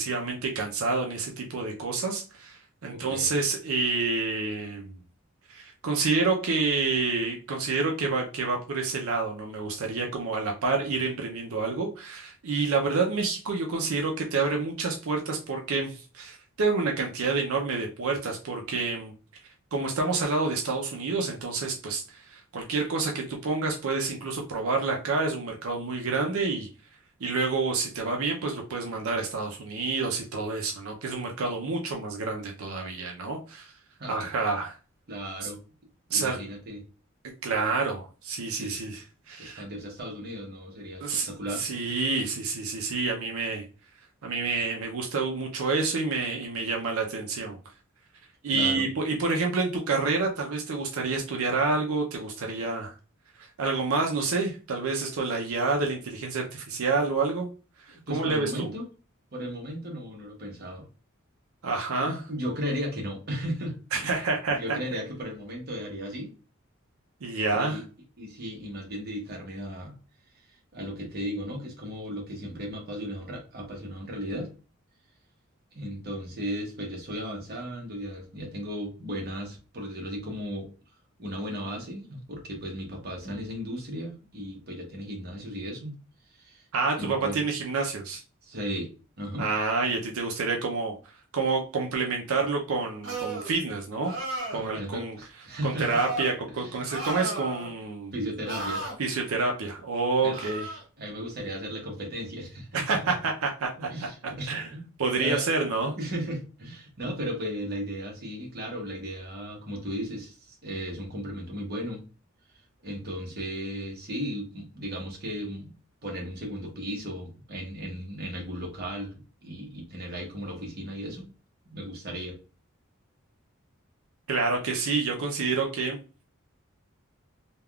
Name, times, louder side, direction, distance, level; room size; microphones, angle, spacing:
voice 1, 0.0-5.0 5.5-19.1 19.7-26.7 27.2-33.7 34.1-34.8 35.4-35.5 36.1-36.4 37.4-39.0 39.3-39.6 41.0-43.7 44.2-47.6 48.4-52.9 53.4-57.5 57.9-58.7 61.6-62.2 63.9-64.6 67.2-67.8 86.7-88.2 89.4-91.0 91.3-94.1 94.5-95.2 95.6-98.1 99.0-100.7 102.7-103.9 104.5-104.7 105.0-105.9 124.3-126.0, right 4 dB, 90° right, 0.5 m, -28 dB
voice 2, 2.9-3.4 34.0-34.1 35.1-35.6 36.1-36.8 38.5-38.8 39.4-41.7 48.5-48.9 57.9-58.8 59.3-60.9 62.0-64.2 64.5-66.3 67.6-67.8 68.2-69.9 70.3-74.5 75.7-86.0 86.3-86.7 87.0-87.4 88.4-88.9 89.2-89.5 94.5-96.0 96.5-96.9 98.1-98.9 100.2-100.4 101.0-103.2 103.8-104.9 105.2-105.5 106.0-112.1 112.8-115.7 116.0-121.3 121.7-122.4, equal, 50° right, 0.9 m, -36 dB
sound 1, 93.0-93.5 94.0-94.7 95.8-96.3 96.9-97.7 98.4-98.9 100.3-100.8, right 2 dB, 65° right, 1.3 m, -34 dB
3.4 x 2.3 x 2.3 m
head